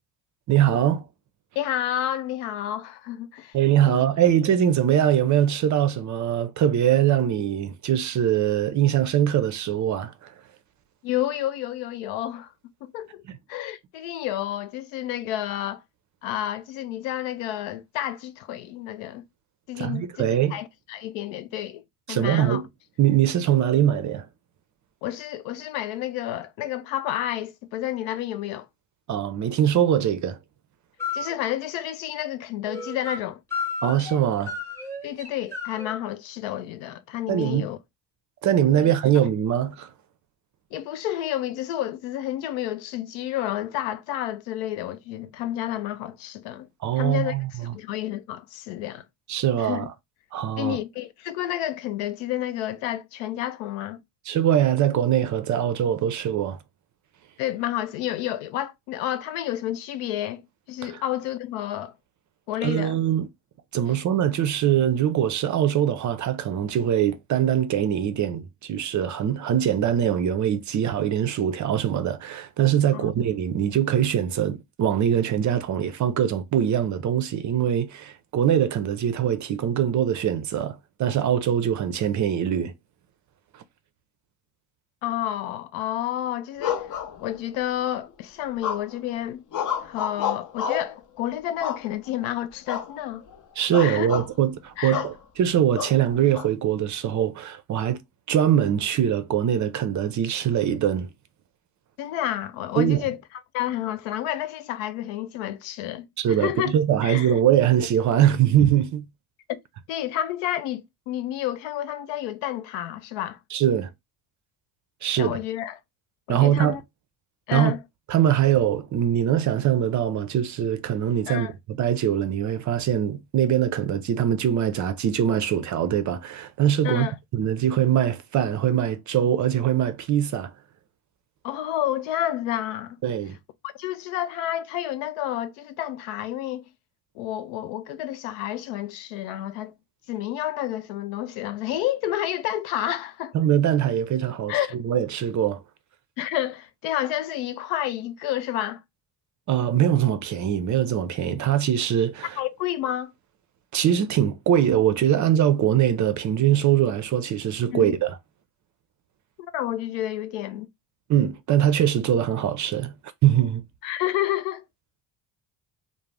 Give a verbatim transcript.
你好。你好，你好，哎，你好。哎，哎，最近怎么样？有没有吃到什么特别让你就是印象深刻的食物啊？有有有有有，最近有就是那个啊、就是你知道那个炸鸡腿那个，最炸鸡近最近才腿。吃了一点点，对，还什么牌？蛮好。你你是从哪里买的呀？我是我是买的那个那个 Pop Eyes，不知道你那边有没有？哦，没听说过这个。就是反正就是类似于那个肯德基的那种，哦，是吗？对对对，还蛮好吃的，我觉得它里在你们面有。在你们那边很有名吗？也不是很有名，只是我只是很久没有吃鸡肉，然后炸炸的之类的，我就觉得他们家的蛮好吃的，他们家那个薯哦，条也很好吃，这样。是吗？哎，哦，你你吃过那个肯德基的那个炸全家桶吗？吃过呀，在国内和在澳洲我都吃过。对，蛮好吃。有有哇哦，他们有什么区别？就是澳洲的和国内的。嗯，怎么说呢？就是如果是澳洲的话，它可能就会单单给你一点，就是很很简单那种原味鸡，好一点薯条什么的。但是在国哦内你，你就可以选择往那个全家桶里放各种不一样的东西，因为国内的肯德基它会提供更多的选择，但是澳洲就很千篇一律。哦哦，就是我觉得像美国这边和我觉得国内的那个肯德基也蛮好吃的，真的。是我我我就是我前两个月回国的时候，我还专门去了国内的肯德基吃了一顿。真的啊，我我真的。就觉得他们家的很好吃，难怪那些小孩子很喜欢吃。是的，别说小孩子了，我也很喜欢。对，他们家，你你你有看过他们家有蛋挞是吧？是是哎，我的。觉得，我然后他，觉得他们，然后嗯，他们还有，你能想象得到吗？就是可能你在美嗯，国待久了，你会发现那边的肯德基他们就卖炸鸡，就卖薯条，对吧？但是国内嗯，肯德基会卖饭，会卖粥，而且会卖披萨。哦，这样子啊，对。我就知道他他有那个就是蛋挞，因为我我我哥哥的小孩喜欢吃，然后他指明要那个什么东西，然后说，诶，怎么还有蛋挞？他们的蛋挞也非常好吃，我也吃过。对，好像是一块一个是吧？呃，没有这么便宜，没有这么便宜。它其实那还贵吗？其实挺贵的，我觉得按照国内的平均收入来说，其实是贵嗯。的。那我就觉得有点，嗯，但它确实做的很好吃。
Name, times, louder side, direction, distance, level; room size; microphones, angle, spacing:
voice 1, 0.5-1.0 3.5-10.3 19.8-20.6 22.1-22.7 23.0-24.3 29.1-30.4 33.8-34.5 37.3-37.7 38.4-39.9 46.8-47.7 49.3-49.9 50.3-50.8 54.3-56.6 62.6-63.3 63.7-82.7 93.6-98.0 98.3-101.1 102.8-103.1 106.2-109.0 113.5-113.9 115.0-115.4 116.3-116.8 117.5-117.7 118.1-127.1 127.3-130.5 133.0-133.4 143.3-145.6 149.5-152.4 153.7-158.2 161.1-162.9 163.2-163.6, right 10 dB, 40° right, 0.5 m, -22 dB
voice 2, 1.6-3.5 3.9-4.0 11.0-12.5 12.8-13.2 13.5-15.8 16.2-19.2 19.7-21.8 22.1-22.6 25.0-28.7 31.1-33.4 35.0-37.8 38.8-38.9 40.7-46.7 47.0-47.3 47.7-49.0 49.6-49.9 50.6-54.0 57.4-60.4 60.7-61.9 62.5-63.0 72.9-73.1 85.0-86.9 87.2-89.4 89.8-93.2 93.8-94.1 94.8-95.0 102.0-106.1 106.4-106.8 107.0-107.3 109.5-109.6 109.9-113.4 115.2-115.8 116.3-116.8 117.5-117.8 121.3-121.5 126.8-127.1 131.4-133.0 133.6-136.6 137.2-139.7 140.1-143.3 144.5-144.8 146.2-148.8 152.4-153.1 157.7-158.0 159.4-160.7 163.8-164.6, left 12 dB, 85° left, 0.5 m, -30 dB
sound 1, 31.0-31.4 32.7-33.2 33.5-34.2 34.5-35.9, left 4 dB, 5° left, 0.8 m, -32 dB
sound 2, 86.6-87.6 88.6-89.1 89.5-91.0 91.6-92.2 92.7-92.9 93.2-93.4 93.7-94.3 94.9-95.2 95.8-96.5, left 9 dB, 45° left, 0.6 m, -29 dB
2.4 x 2.1 x 3.2 m
supercardioid pair, 75°, 45 cm